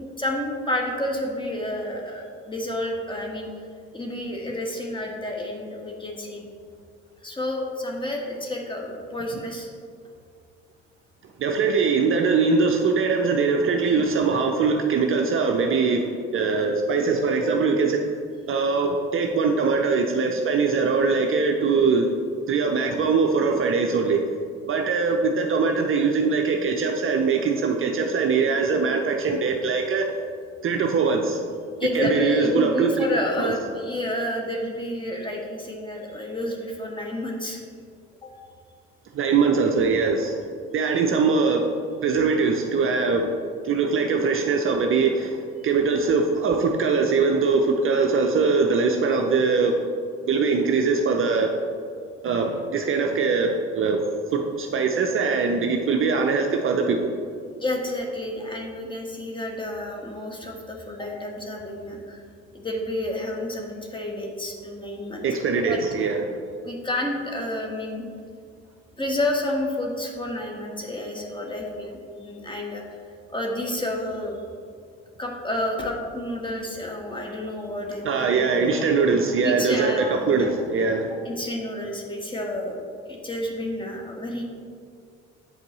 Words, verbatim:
some particles would be uh, dissolved. I mean, it'll be resting at the end. We can see. So somewhere it's like a poisonous. Definitely, in that in those food items, they definitely use some harmful chemicals or maybe uh, spices. For example, you can say, uh, take one tomato. Its lifespan is around like a two, three or maximum four or five days only. But uh, with the tomato, they using like a ketchups and making some ketchups, and it has a manufacturing date like uh, three to four months. It can be Exactly. reusable up to three For to four months. uh, yeah, they will be rightly saying that uh, used before nine months. Nine months also, yes. They're adding some uh, preservatives to uh, to look like a freshness or maybe chemicals of uh, food colors. Even though food colors also the lifespan of the will be increases for the uh, this kind of uh, food spices and it will be unhealthy for the people. Yeah, exactly. And we can see that uh, most of the food items are in, uh, they'll be having some expiry dates to nine months. Expiry dates, But yeah. we can't, uh, I mean, preserve some foods for nine months, yeah, is what I feel. Mm, And uh, uh, these uh, cup uh, cup noodles, uh, I don't know what it Ah, called. yeah, instant noodles. Yeah, It's those are the uh, cup noodles. Yeah. instant noodles, which uh, it has been uh, very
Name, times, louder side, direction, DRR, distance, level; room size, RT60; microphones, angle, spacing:
voice 1, 0.2-3.5 3.9-6.5 7.2-9.7 31.8-37.6 38.2-38.3 57.6-62.2 62.5-65.8 66.6-68.0 69.0-72.8 73.3-74.4 75.2-78.4 78.8-78.9 79.4-80.5 81.2-84.4, left 1 dB, 15° left, 0 dB, 1.3 m, -30 dB
voice 2, 11.4-18.1 18.5-22.1 22.5-24.2 24.7-30.1 30.6-31.4 31.9-33.0 33.4-33.5 39.1-40.4 40.7-41.7 42.0-43.3 43.6-45.4 45.6-49.8 50.3-51.6 52.2-54.0 54.3-57.0 65.2-66.3 78.0-81.1, right 4 dB, 35° right, 3 dB, 0.6 m, -22 dB
7.4 x 5.3 x 4.0 m, 2.3 s
figure-of-eight pair, 50°, 35 cm